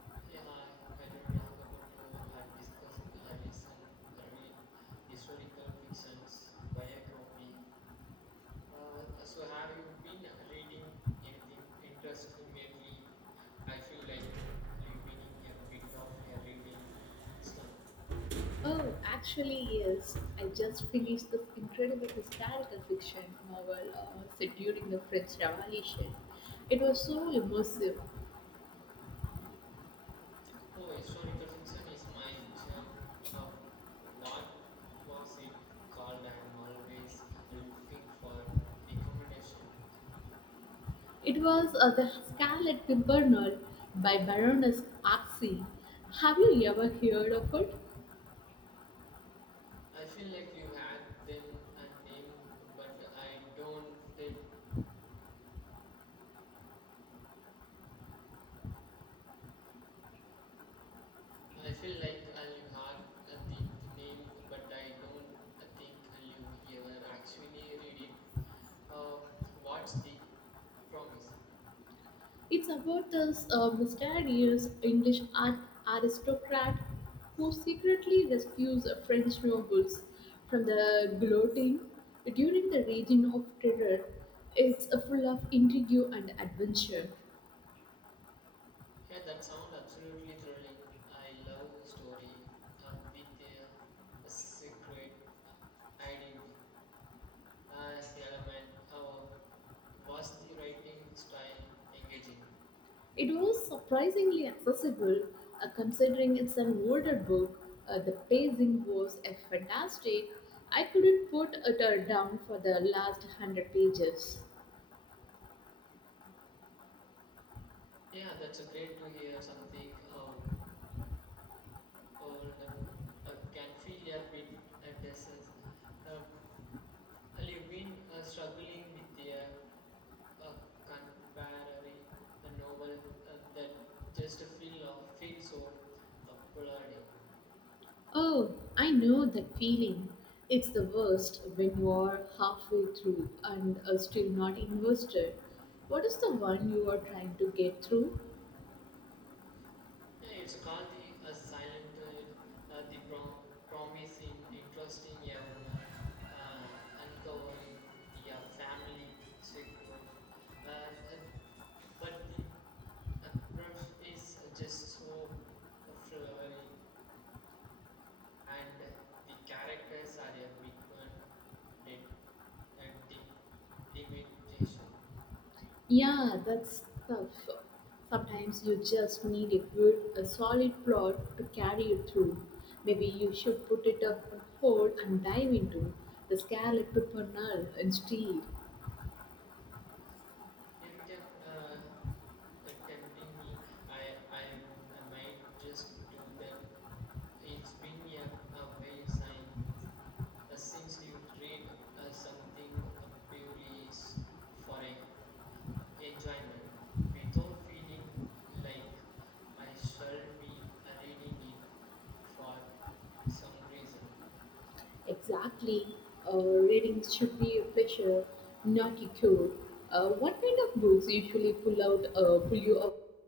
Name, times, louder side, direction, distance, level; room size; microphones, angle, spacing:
voice 1, 0.2-7.6 8.4-10.9 11.2-13.1 13.3-14.3 14.7-17.1 17.4-17.8 20.3-20.4 30.4-33.0 33.3-33.7 34.0-34.6 35.0-35.6 35.9-38.5 38.8-39.8 48.7-48.8 49.6-54.4 59.6-59.8 60.1-60.2 61.5-70.2 70.8-71.3 77.4-77.5 87.7-87.9 89.0-92.5 92.8-93.8 94.2-95.2 95.4-95.6 96.0-96.6 97.7-99.3 100.0-102.5 118.1-120.5 122.2-122.9 123.2-126.6 127.3-129.6 130.4-132.0 132.4-133.8 134.0-137.2 149.6-149.7 150.2-156.0 156.3-161.4 161.9-162.5 163.2-165.4 165.9-166.8 168.4-171.3 171.8-172.1 172.7-173.3 173.8-175.0 190.1-190.2 190.8-192.0 192.6-196.7 197.4-199.6 200.5-204.2 204.5-205.1 205.5-206.7 207.1-211.7 212.2-212.7 213.3-214.2, left 1 dB, 40° left, 3.5 m, -51 dB
sound 1, 14.0-21.1 22.0-22.6, right 3 dB, 70° right, 0.6 m, -46 dB
voice 2, 18.6-20.0 20.4-21.2 21.8-22.0 22.4-22.6 22.9-23.0 23.5-23.8 24.4-25.9 26.7-27.9 41.2-42.1 42.4-43.6 43.9-45.7 46.1-47.7 54.7-54.8 72.5-75.6 75.9-76.7 77.4-79.9 80.5-81.8 82.3-84.0 84.6-87.1 103.2-103.6 103.9-105.3 105.8-107.5 107.9-110.3 110.7-113.2 113.4-114.2 138.1-139.3 139.6-140.1 140.5-141.3 141.6-145.3 145.9-148.1 175.9-176.6 177.1-177.3 178.1-181.1 181.6-182.4 182.9-184.1 184.6-185.9 186.3-188.4 215.3-215.8 216.3-218.2 218.6-219.0 219.2-219.5 219.9-222.9, left 2 dB, 25° left, 0.3 m, -31 dB
sound 2, 145.3-153.1, left 1 dB, 65° left, 2.2 m, -59 dB
sound 3, 155.3-162.2, right 1 dB, 35° right, 3.4 m, -58 dB
25.0 x 12.5 x 2.9 m
head